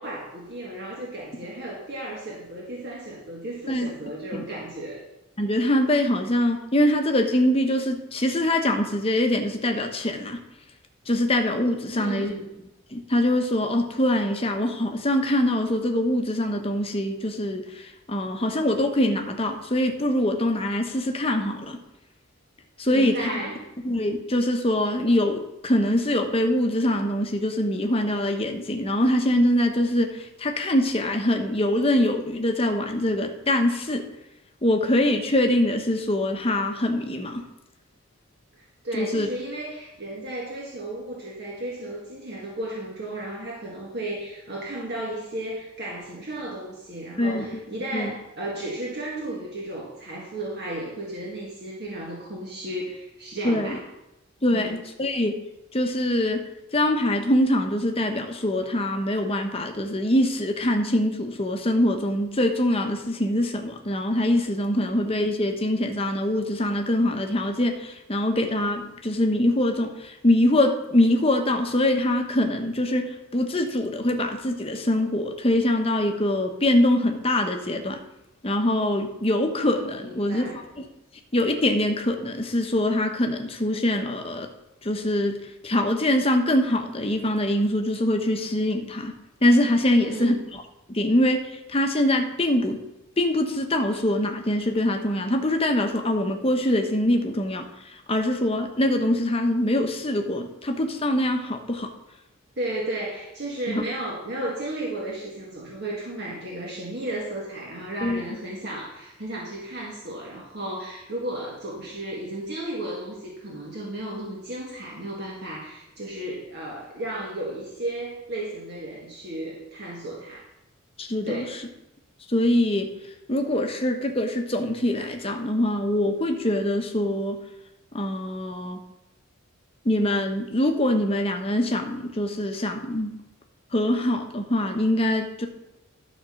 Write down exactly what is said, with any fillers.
摆不定，然后就感觉还有第二选择、第三选择、第四选择这种感觉。感觉他被好像，因为他这个金币就是，其实他讲直接一点就是代表钱啊，就是代表物质上的一些。他就会说哦，突然一下，我好像看到说这个物质上的东西，就是，呃，好像我都可以拿到，所以不如我都拿来试试看好了。所以他会就是说有可能是有被物质上的东西就是迷幻掉了眼睛，然后他现在正在就是他看起来很游刃有余的在玩这个，但是我可以确定的是说他很迷茫。对，就是因为人在追求物质、在追求金钱的过程中，然后他可能会呃看不到一些感情上的东西，然后一旦呃只是专注于这种财富的话，也会觉得内心非常的空虚，是这样吧？对对，所以就是这张牌通常就是代表说他没有办法，就是一时看清楚说生活中最重要的事情是什么，然后他一时中可能会被一些金钱上的、物质上的更好的条件，然后给他就是迷惑中迷惑迷惑到，所以他可能就是不自主的会把自己的生活推向到一个变动很大的阶段，然后有可能我是有一点点可能是说他可能出现了。就是条件上更好的一方的因素，就是会去吸引他，但是他现在也是很保定，因为他现在并不并不知道说哪件事对他重要，他不是代表说啊我们过去的经历不重要，而是说那个东西他没有试过，他不知道那样好不好。对对，就是没有没有经历过的事情，总是会充满这个神秘的色彩，然后让人很想很想去探索。然后，如果总是已经经历过的东西，可能就没有那么精彩，没有办法就是呃让有一些类型的人去探索它。是的，对，是。所以，如果是这个是总体来讲的话，我会觉得说，呃。你们如果你们两个人想就是想和好的话，应该就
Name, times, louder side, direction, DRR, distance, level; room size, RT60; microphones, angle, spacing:
voice 1, 0.0-5.0 11.9-12.5 22.9-23.6 38.5-53.8 54.5-54.7 80.0-80.6 89.9-90.4 102.6-120.5 121.2-121.5, right 1 dB, 55° right, -3 dB, 1.8 m, -34 dB
voice 2, 5.4-10.4 11.1-12.3 12.9-21.8 22.8-23.4 23.8-34.0 34.6-37.4 38.9-39.3 47.2-47.6 47.9-48.1 53.4-53.8 54.4-55.4 55.7-56.4 56.7-78.0 78.4-80.8 81.3-84.5 84.8-85.4 85.6-89.1 89.4-90.6 90.9-92.8 93.2-101.9 103.7-103.8 108.0-108.2 121.0-121.5 122.3-122.9 123.3-127.4 127.9-128.8 129.8-133.2 133.7-135.5, left 1 dB, 30° left, 5 dB, 1.0 m, -24 dB
12.0 x 4.3 x 6.4 m, 0.91 s
head